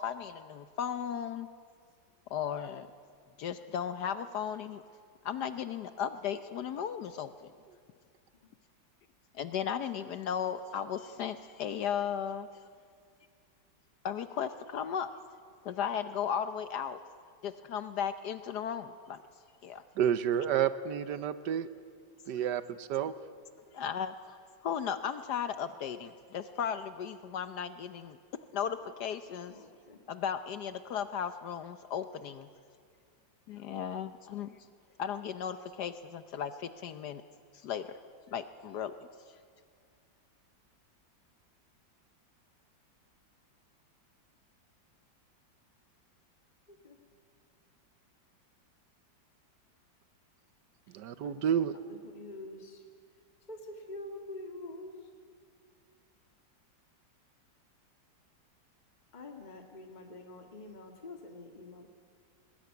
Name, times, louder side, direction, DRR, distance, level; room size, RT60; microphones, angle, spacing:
voice 1, 0.0-1.5 2.3-2.9 3.4-4.8 5.2-7.5 9.3-12.5 14.0-15.1 15.6-17.0 17.4-19.2 19.6-19.8 23.7-24.4 24.6-28.2 28.5-29.5 30.1-32.5 33.5-34.6 35.0-37.2 37.6-38.0 38.3-38.9, left 8 dB, 65° left, 11 dB, 1.2 m, -36 dB
voice 2, 20.0-21.7 22.3-23.1 50.9-51.7, right 9 dB, 70° right, 14 dB, 1.4 m, -30 dB
voice 3, 29.5-30.0 46.7-47.0 51.2-51.4 51.7-52.8 53.5-55.1 59.1-61.9, left 2 dB, 25° left, 3 dB, 2.0 m, -46 dB
21.5 x 19.5 x 9.5 m, 2.2 s
omnidirectional pair, 2.0 m